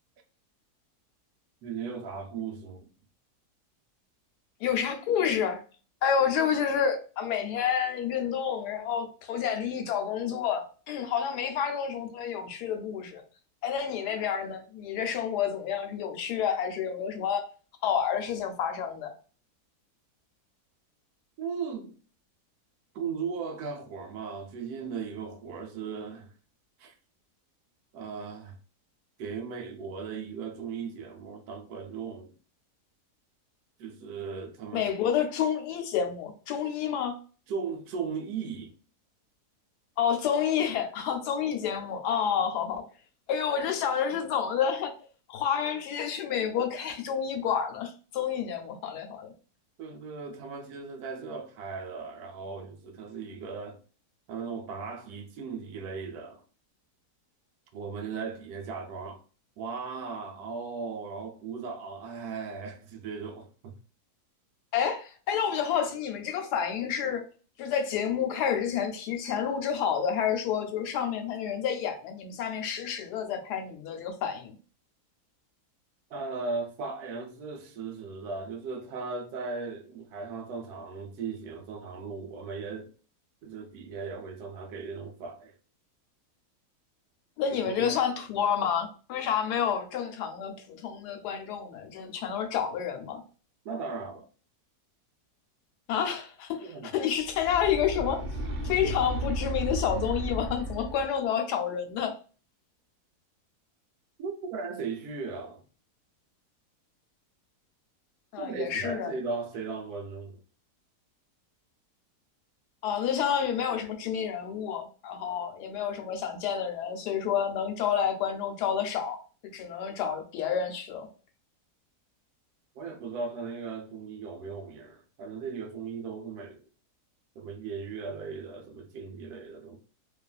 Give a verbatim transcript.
最近有啥故事吗？有啥故事？哎呦，这不就是啊，每天运动，然后投简历找工作，好像没发生什么特别有趣的故事。哎，那你那边儿呢？你这生活怎么样？是有趣啊，还是有没有什么好玩儿的事情发生的？我工作干活儿嘛，最近的一个活儿是，呃，给美国的一个综艺节目当观众，就是他们美国的中医节目，中医吗？综综艺，哦，综艺，哦，综艺节目，哦，好好。哎呦，我这想着是怎么的，华人直接去美国开中医馆儿了。综艺节目，好嘞，好嘞。就是他们其实是在这拍的，然后就是它是一个他们那种答题竞技类的，我们就在底下假装哇哦，然后鼓掌，哎，就这种。哎哎，那我比较好奇，你们这个反应是就是在节目开始之前提前录制好的，还是说就是上面他那个人在演的，你们下面实时的在拍你们的这个反应？呃，反应是实时的，就是他在舞台上正常进行、正常录，我们也就是底下也会正常给这种反应。那你们这个算托吗？为啥没有正常的普通的观众呢？这全都是找的人吗？那当然了，啊，你是参加了一个什么非常不知名的小综艺吗？怎么观众都要找人呢？那不然谁去啊？挣啊，也是啊。没钱谁当谁当观众？啊，那相当于没有什么知名人物，然后也没有什么想见的人，所以说能招来观众招的少，就只能找别人去了。我也不知道他那个综艺有没有名儿，反正这几个综艺都是美国，什么音乐类的，什么竞技类的都。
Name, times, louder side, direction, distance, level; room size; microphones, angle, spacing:
voice 1, 1.6-2.8 21.4-21.9 22.9-26.3 26.8-27.0 27.9-28.6 29.2-32.3 33.8-34.9 37.5-38.7 49.8-53.8 54.3-56.4 57.7-59.2 59.6-63.8 76.1-82.9 83.4-85.6 87.6-88.0 93.6-94.3 96.6-96.9 104.2-105.6 108.4-110.4 122.7-126.6 127.4-129.8, right 5 dB, 75° right, 1.1 m, -37 dB
voice 2, 4.6-5.6 6.0-13.2 13.6-17.4 17.8-19.1 34.7-37.2 40.0-42.8 43.3-44.9 45.3-49.3 64.7-67.2 67.6-74.6 87.4-93.2 95.9-98.2 98.6-102.1 108.3-109.1 112.8-119.2 119.5-121.1, left 8 dB, 85° left, 1.2 m, -29 dB
sound 1, 97.2-101.2, right 1 dB, 45° right, 0.9 m, -34 dB
2.9 x 2.4 x 2.2 m
omnidirectional pair, 1.7 m